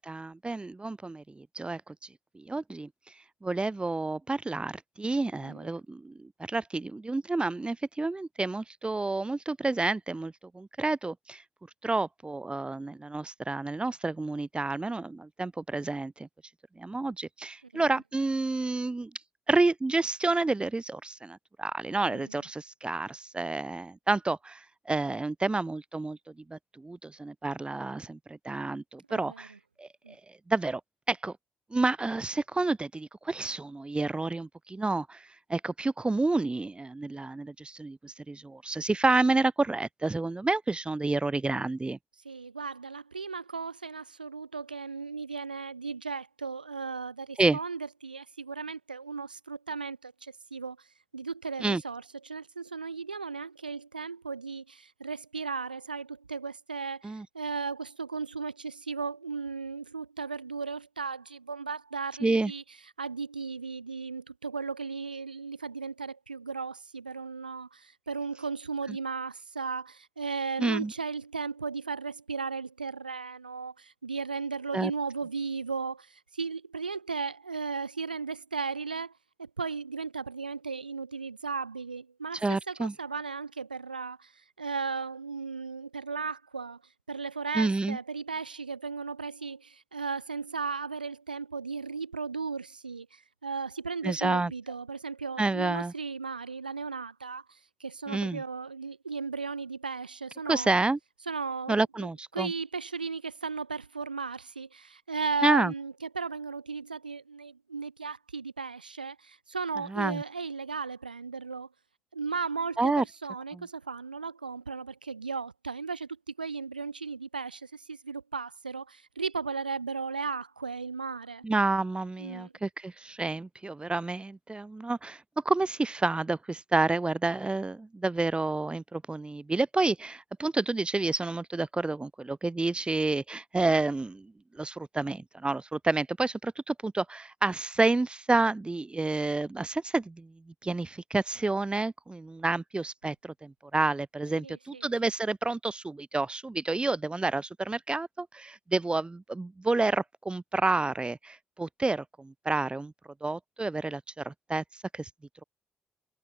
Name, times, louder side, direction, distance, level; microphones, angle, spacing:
voice 1, 0.0-1.9 2.3-2.9 3.4-6.1 6.4-11.4 11.8-16.3 16.8-19.1 19.5-26.2 26.5-29.5 29.8-30.2 30.5-30.8 31.1-31.3 31.7-42.0 47.4-47.6 51.6-51.8 57.0-57.2 62.2-62.5 70.6-70.9 74.7-74.9 82.3-82.9 87.5-88.0 94.0-94.5 95.4-95.9 98.1-98.4 100.5-101.0 101.7-102.5 105.4-105.7 109.9-110.2 112.8-113.0 121.4-134.2 134.5-140.3 140.6-152.9 153.2-154.0 154.2-155.1, right 3 dB, 20° right, 3.2 m, -29 dB
voice 2, 29.1-29.6 30.0-30.2 42.2-50.8 51.1-62.6 63.0-79.1 79.4-86.8 87.1-100.7 101.3-111.7 112.1-121.4 122.2-122.5 144.4-144.9, right 4 dB, 85° right, 3.8 m, -36 dB
figure-of-eight pair, 40°, 5 cm